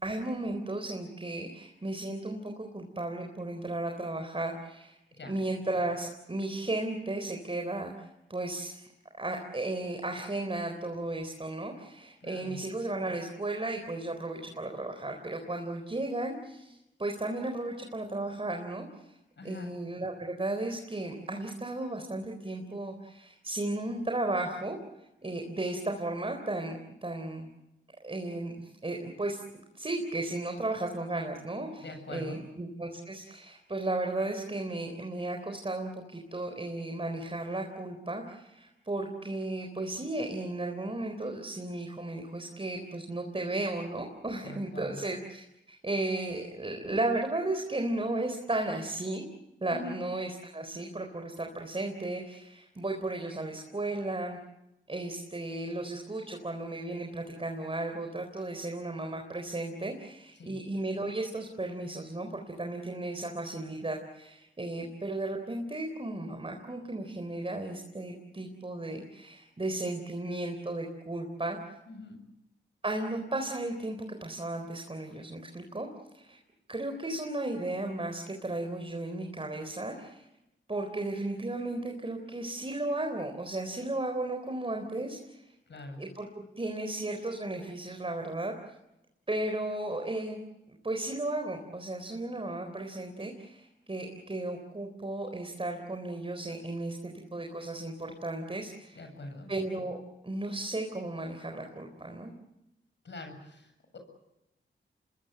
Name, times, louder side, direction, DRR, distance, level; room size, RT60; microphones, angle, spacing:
voice 1, 0.0-5.0 5.2-8.9 9.2-19.1 19.4-24.8 25.2-27.5 28.0-29.4 29.7-49.2 49.6-54.4 54.9-71.7 72.8-75.9 76.1-76.4 76.7-80.3 80.7-85.4 86.0-86.3 86.6-88.5 89.3-90.4 90.8-99.1 99.5-100.0 100.2-102.3, right 2 dB, 30° right, 3 dB, 4.0 m, -35 dB
voice 2, 12.2-12.6 19.4-19.7 31.8-32.4 44.4-45.0 49.7-50.0 60.4-60.6 71.9-72.2 85.7-86.0 98.9-99.5 103.0-104.0, left 2 dB, 65° left, 6 dB, 7.6 m, -43 dB
26.5 x 21.5 x 7.9 m, 0.88 s
cardioid pair, 55°, 20 cm